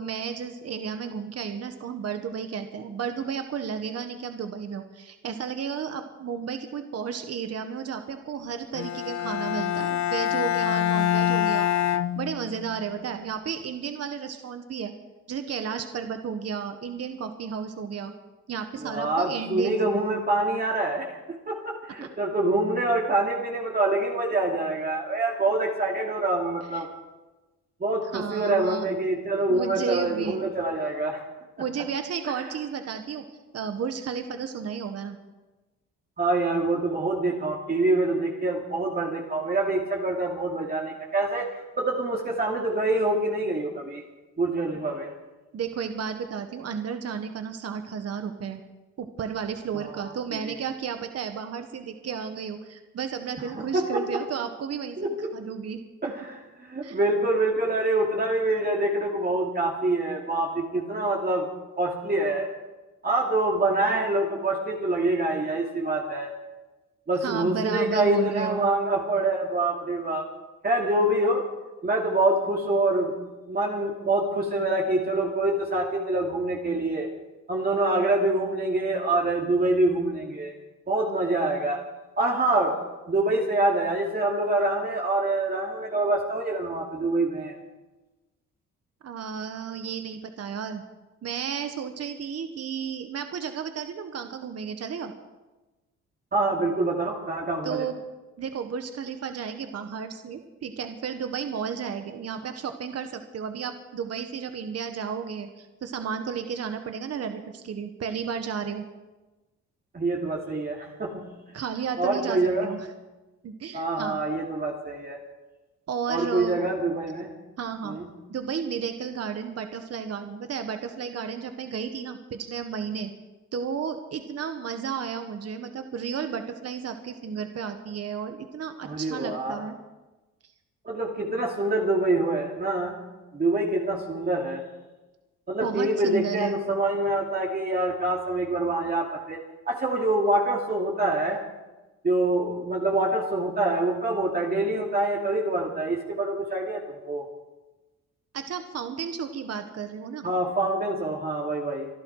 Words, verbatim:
मैं जिस एरिया में घूम के आई हूँ ना, इसको हम बर दुबई कहते हैं। बर दुबई आपको लगेगा नहीं कि आप दुबई में हो, ऐसा लगेगा आप मुंबई के कोई पॉश एरिया में हो, जहाँ पे आपको हर तरीके का खाना मिलता है, वेज हो गया, नॉन वेज हो गया। बड़े मजेदार है, पता है यहाँ पे इंडियन वाले रेस्टोरेंट्स भी है, जैसे कैलाश पर्वत हो गया, इंडियन कॉफी हाउस हो गया। यहाँ पे सारा आपको वाह, सुनी इंडियन का फूड। मुंह में पानी आ रहा है। तब तो घूमने और खाने पीने में तो अलग ही मजा आ जाएगा। अरे यार बहुत एक्साइटेड हो रहा हूँ मैं, मतलब बहुत खुशी हो रहा है मन हाँ, में कि चलो घूमना मुझे चला भी। घूमने चला जाएगा। मुझे भी। अच्छा, एक और चीज बताती हूँ। अ, बुर्ज खलीफा तो सुना ही होगा ना। हाँ यार, वो तो बहुत देखा हूँ टीवी में, तो देखिए बहुत बार देखा हूँ। मेरा भी इच्छा करता है बहुत बार जाने का। कैसे, मतलब तुम उसके सामने तो गई हो कि नहीं गई हो कभी, बुर्ज खलीफा में? देखो, एक बात बताती हूँ, अंदर जाने का ना साठ हजार रुपए है, ऊपर वाले फ्लोर का। तो बाप रे। मैंने क्या किया पता है, बाहर से देख के आ गई हूँ, बस अपना दिल खुश कर दिया। तो आपको भी वहीं से दिखा दूंगी। बिल्कुल बिल्कुल, अरे उतना भी मिल जाए देखने को बहुत काफी है। बाप रे, कितना मतलब कॉस्टली है। हाँ तो बनाए हैं लोग तो कॉस्टली तो लगेगा ही, यही सी बात है। बस हाँ, घुसने का बराबर बोल रहे इतना हो। महंगा पड़े, बाप रे बाप। खैर जो भी हो, मैं तो बहुत खुश हूँ, और मन बहुत खुश है मेरा कि चलो कोई तो साथी मिला घूमने के लिए। हम दोनों आगरा भी घूम लेंगे और दुबई भी घूम लेंगे, बहुत मजा आएगा। और हाँ, दुबई से याद आया, जैसे हम लोग रहने और रहने होने का व्यवस्था हो जाएगा ना वहाँ पे दुबई में? आ, ये नहीं पता यार। मैं सोच रही थी कि मैं आपको जगह बता दी तो हम कहाँ कहाँ घूमेंगे, चलेगा? हाँ हाँ बिल्कुल, बताओ कहाँ कहाँ घूमा जाए। तो देखो, बुर्ज खलीफा जाएंगे बाहर से, ठीक है। फिर दुबई मॉल जाएंगे, यहाँ पे आप शॉपिंग कर सकते हो। अभी आप दुबई से जब इंडिया जाओगे तो सामान तो लेके जाना पड़ेगा ना रिलेटिव्स के लिए, पहली बार जा रहे हो, ये तो बात सही है। खाली हाथ तो और नहीं जा कोई सकते जगह? हो। हाँ हाँ। हाँ, ये तो बात सही है। और और कोई जगह दुबई में? हाँ हाँ, हम्म। Dubai miracle garden, butterfly garden, पता है बटरफ्लाई गार्डन जब मैं गई थी ना पिछले महीने, तो इतना मजा आया मुझे। मतलब रियल बटरफ्लाईज आपके फिंगर पे आती है और इतना अरे अच्छा लगता वाह, है। मतलब कितना सुंदर दुबई हो है ना। दुबई कितना सुंदर है, मतलब टीवी बहुत पे देखते सुंदर हैं है। तो समझ में आता है कि यार काश हम एक बार वहां जा पाते। अच्छा, वो जो वाटर शो होता है, जो मतलब वाटर शो होता है, वो कब होता है? डेली होता है या कभी कभार होता है? इसके बारे में कुछ आइडिया है तुमको? अच्छा, आप फाउंटेन शो की बात कर रहे हो ना? हाँ फाउंटेन शो, हाँ वही वही।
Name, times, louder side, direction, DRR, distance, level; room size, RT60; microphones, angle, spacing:
voice 1, 0.0-14.9 15.3-18.1 18.5-20.0 22.0-22.1 26.7-26.9 28.1-28.9 29.5-30.4 31.6-35.2 45.5-48.6 49.0-55.0 55.3-56.1 56.8-57.0 67.2-68.6 89.0-90.8 91.2-95.1 97.6-97.9 98.4-108.8 111.5-112.8 113.4-114.2 115.9-116.7 117.6-118.0 118.3-123.1 123.5-129.8 135.6-136.6 148.3-150.3, right 7 dB, 55° right, 7 dB, 1.4 m, -33 dB
Bowed string instrument, 8.7-12.9, left 11 dB, 65° left, 0.7 m, -25 dB
voice 2, 18.8-21.2 21.5-26.9 27.8-31.2 31.6-31.7 36.2-44.0 44.4-45.1 49.7-50.1 50.4-50.5 53.6-54.0 55.0-55.3 56.0-61.5 61.8-62.5 63.0-66.3 67.1-70.3 70.6-71.4 71.8-73.1 73.5-77.1 77.5-80.5 80.9-81.8 82.2-82.7 83.1-87.6 96.3-97.9 109.9-111.2 112.0-112.7 113.7-115.2 116.1-117.3 117.8-118.1 128.8-129.6 130.8-132.9 133.3-134.6 135.5-139.4 139.7-141.4 142.0-147.2 150.2-151.9, right 2 dB, 30° right, -1 dB, 2.7 m, -25 dB
26.0 x 11.5 x 4.8 m, 1.1 s
cardioid pair, 90°, 30 cm